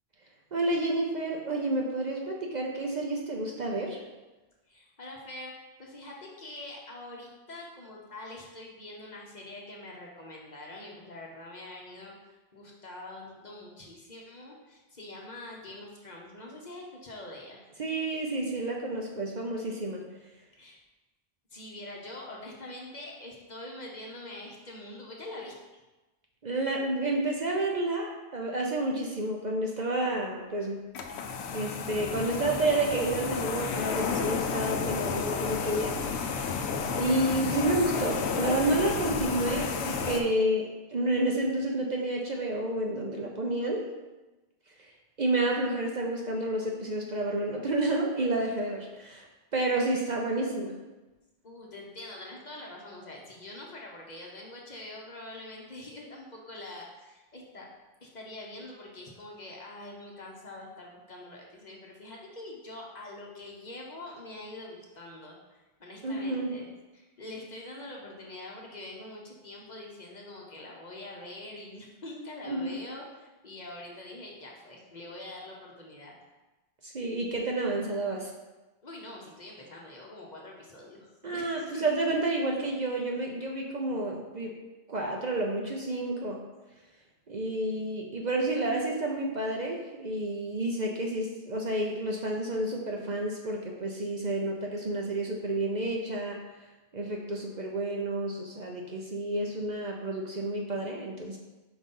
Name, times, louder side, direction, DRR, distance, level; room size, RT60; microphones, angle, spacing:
voice 1, 0.5-4.0 17.8-20.0 26.4-30.8 31.5-36.0 36.3-36.5 36.9-43.8 44.8-44.9 45.2-49.3 49.5-50.7 66.0-66.5 72.5-72.7 76.8-78.3 81.2-84.5 84.9-86.4 87.3-96.4 96.9-101.4, right 2 dB, 45° right, 0 dB, 0.8 m, -30 dB
voice 2, 4.7-17.6 20.6-20.8 21.5-25.5 51.4-57.7 58.0-76.1 78.8-81.8, left 2 dB, 45° left, -2 dB, 1.0 m, -44 dB
sound 1, 30.9-40.2, left 5 dB, 75° left, 0.9 m, -31 dB
5.1 x 4.0 x 5.4 m, 1.1 s
omnidirectional pair, 1.1 m